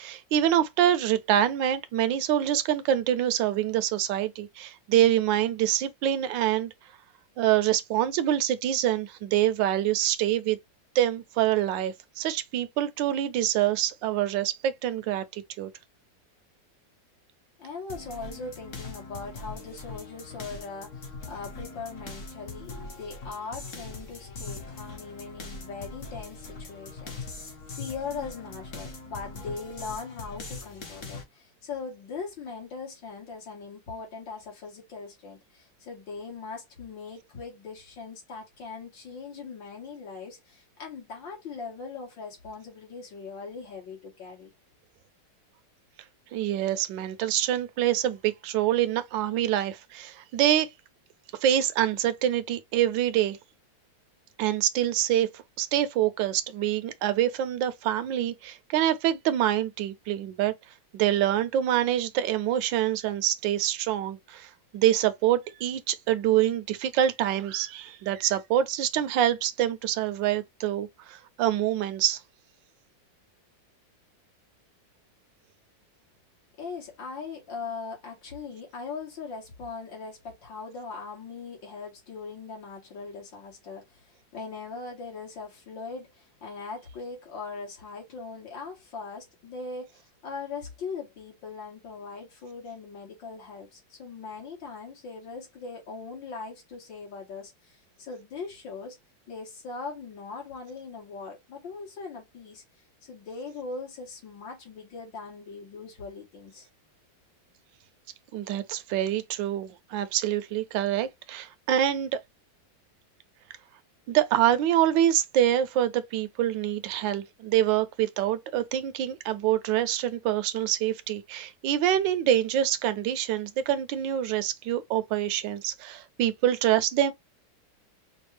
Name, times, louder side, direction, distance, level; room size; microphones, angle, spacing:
voice 1, 0.0-6.7 7.4-10.6 10.9-15.7 46.3-50.7 51.4-53.4 54.4-55.3 55.6-60.5 60.9-72.2 108.3-112.2 114.1-127.1, right 11 dB, 75° right, 1.3 m, -26 dB
voice 2, 17.6-44.5 76.6-99.0 99.3-102.6 103.0-106.7, left 4 dB, 75° left, 2.8 m, -40 dB
sound 1, 17.9-31.2, left 3 dB, 45° left, 1.3 m, -41 dB
5.2 x 2.4 x 3.2 m
omnidirectional pair, 2.1 m